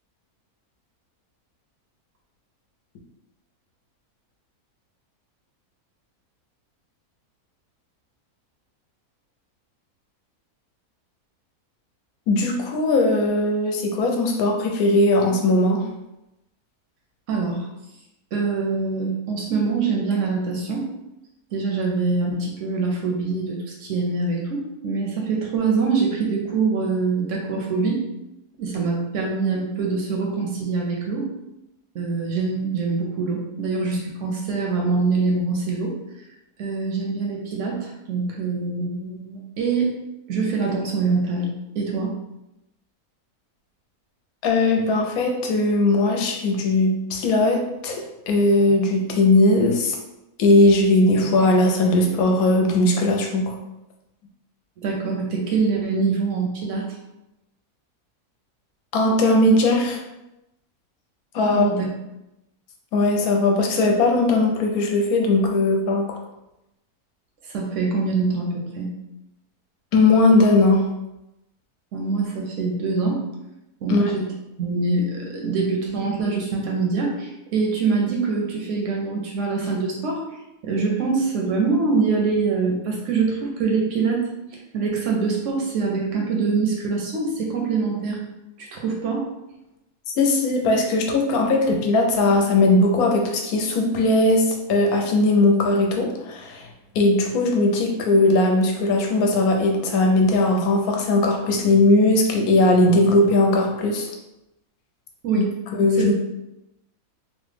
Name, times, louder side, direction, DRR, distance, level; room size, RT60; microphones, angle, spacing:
voice 1, 12.3-15.8 44.4-50.0 50.4-53.5 58.9-60.0 61.3-61.7 62.9-66.2 69.9-70.9 73.9-74.1 90.1-104.1 105.3-105.4 105.8-106.1, left 2 dB, 75° left, 1 dB, 1.0 m, -19 dB
voice 2, 17.3-17.7 18.3-20.9 21.5-28.0 28.6-31.3 31.9-35.9 36.6-40.0 40.3-42.2 54.8-57.0 61.4-61.9 67.4-69.0 71.9-73.2 73.8-74.2 74.6-80.2 80.6-84.3 84.7-88.2 88.6-89.3 105.2-105.5 106.0-106.1, right 4 dB, 65° right, -1 dB, 0.8 m, -24 dB
3.0 x 2.1 x 3.2 m, 0.92 s
omnidirectional pair, 1.6 m